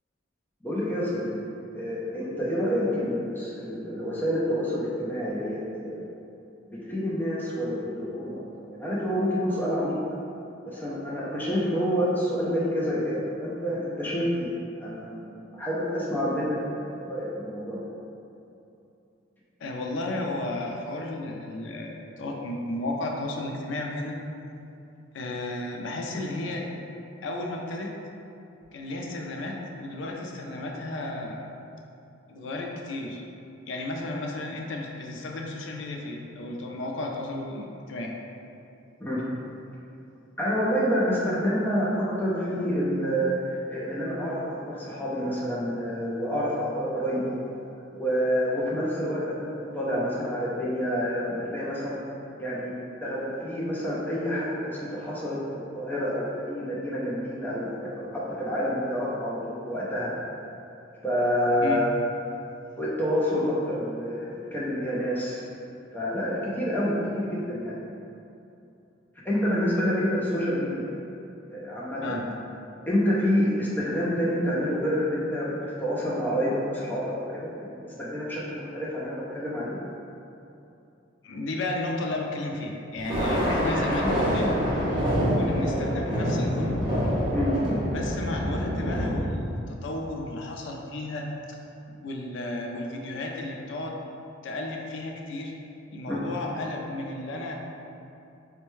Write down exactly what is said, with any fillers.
بقول لك إيه يا صديقي؟ آه، انت ايه رأيك ال- ال- وسائل التواصل الاجتماعي ديت آه، بتفيد الناس ولا بتضرهم اكتر؟ يعني عارف هو ممكن يكون سؤال عميق، بس انا انا انا شايف ان هو السؤال ده ليه كذا إجابة. فانت انت شايف ايه؟ انا حابب اسمع منك رأيك في الموضوع ده. آه، والله هو حوار ال- ال- التوا- مواقع التواصل الاجتماعي وكده. آه، بحس اللي هي أول ما ابتدت كان ليها استخدامات، ودلوقتي استخداماتها اتغيرت كتير. يعني مثلا مثلا أنت بت- بتستخدم السوشيال ميديا في إيه؟ أو الت- مواقع التواصل الاجتماعي. مم. انا والله ب- بستخدمها اكتر في ال- آه، اللي انا اعرف اخبار صحابي مثلا، آه، واعرف اخبار قرايبي، و- وفي نفس الوقت اكون مطلع مثلا على الدنيا لما تلاقي مثلا، يعني ده لو في مثلا اي حاجه بسيطه حصلت في القاهره او في اي مدينه جنبينا او في او حتى في العالم بتعرفها على طول في وقتها. امم فالتواصل اكتر اللي بتكلم بيها ناس. فلا كتير قوي، كتير جدا يعني. انت بالنسبه لك انت السوشيال ميديا آه، عامه، اه انت في استخدام تاني بتعمله غير ان انت بتتواصل مع قرايبك واصحابك وكده؟ يعني بتستخدمها بشكل مختلف عن اللي انا بتكلم عليه. دي بقى النقطة اللي أنا بتكلم فيها. يعني إحنا زمان برضو كنا بنستخدمها نفس الأمر، مم. بس مع الوقت بقى والتطور اللي حصل فيها وال... والفيديوهات اللي بتقعد تقلب فيها كتير، مم. الموضوع قلب من اللي انا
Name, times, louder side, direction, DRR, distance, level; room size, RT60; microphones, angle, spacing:
voice 1, 0.6-6.0 6.7-8.4 8.7-10.0 10.6-14.5 14.8-15.3 15.5-17.9 39.0-39.2 40.4-47.3 47.9-52.0 52.4-52.7 53.0-60.1 61.0-61.9 62.8-65.4 65.9-67.8 69.2-70.9 71.5-72.2 72.9-79.8 87.3-87.5 96.1-96.2, equal, 10° left, -7 dB, 0.5 m, -28 dB
voice 2, 19.6-24.2 25.1-26.7 27.2-27.9 28.7-31.5 32.3-33.2 33.7-38.1 61.6-61.8 72.0-72.2 81.2-84.5 85.3-86.8 87.9-91.6 92.0-93.9 94.4-95.5 95.9-97.5, left 2 dB, 75° left, 0 dB, 0.4 m, -33 dB
Thunder, 82.9-89.2, equal, 25° right, 0.8 m, -26 dB
4.3 x 2.2 x 3.0 m, 2.8 s
head